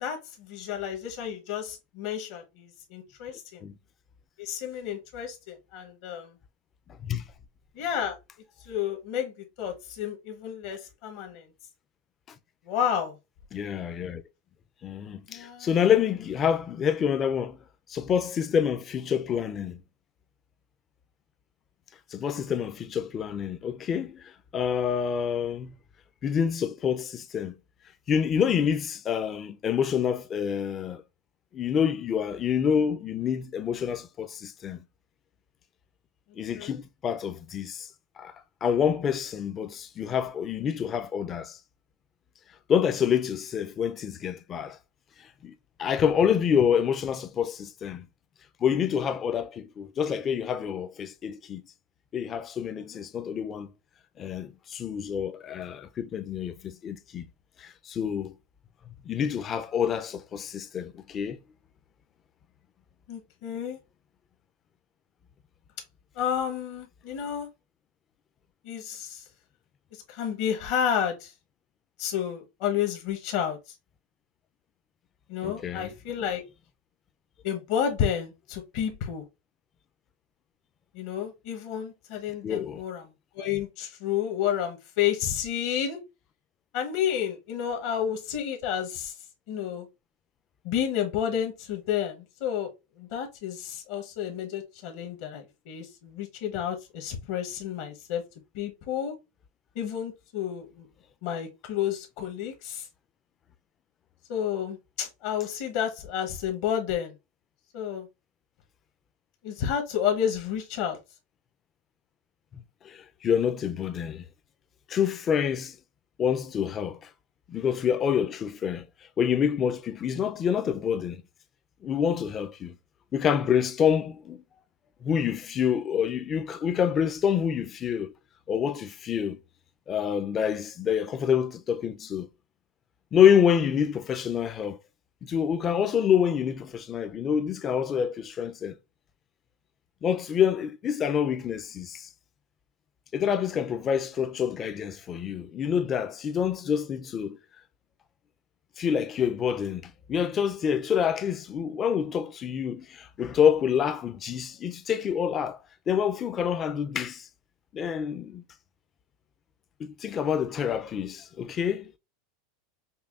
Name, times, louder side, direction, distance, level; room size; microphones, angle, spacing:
voice 1, 0.0-3.6 4.4-6.3 7.7-8.2 8.6-11.5 12.6-13.2 15.3-15.7 36.5-36.8 52.8-53.0 63.1-63.8 66.2-67.5 68.6-69.2 69.9-71.3 72.0-73.6 75.3-76.4 77.4-79.2 80.9-83.0 83.3-86.0 86.7-89.1 89.5-89.9 90.6-92.7 93.0-98.2 98.5-99.2 99.7-100.9 101.2-102.9 104.3-107.1 107.7-108.1 109.4-111.0, left 9 dB, 60° left, 0.9 m, -31 dB
voice 2, 13.5-14.2 14.8-17.6 17.9-19.8 22.1-24.2 24.5-25.7 26.2-27.5 28.1-31.0 31.5-34.8 36.4-37.9 38.2-38.3 38.6-41.6 42.7-44.8 45.4-45.5 45.8-48.1 48.6-51.6 52.1-53.7 54.2-57.3 57.6-58.3 59.1-61.4 75.4-75.9 82.4-82.8 112.8-114.2 114.9-115.8 116.2-117.0 117.5-118.9 119.2-121.2 121.8-122.8 123.1-124.4 125.0-128.1 128.5-129.4 129.9-132.3 133.1-134.8 135.2-138.8 140.0-142.1 143.1-147.4 148.8-155.6 155.9-157.3 157.7-158.4 159.8-161.9, left 8 dB, 25° left, 0.4 m, -27 dB
5.4 x 2.2 x 2.4 m
supercardioid pair, 155°, 0 cm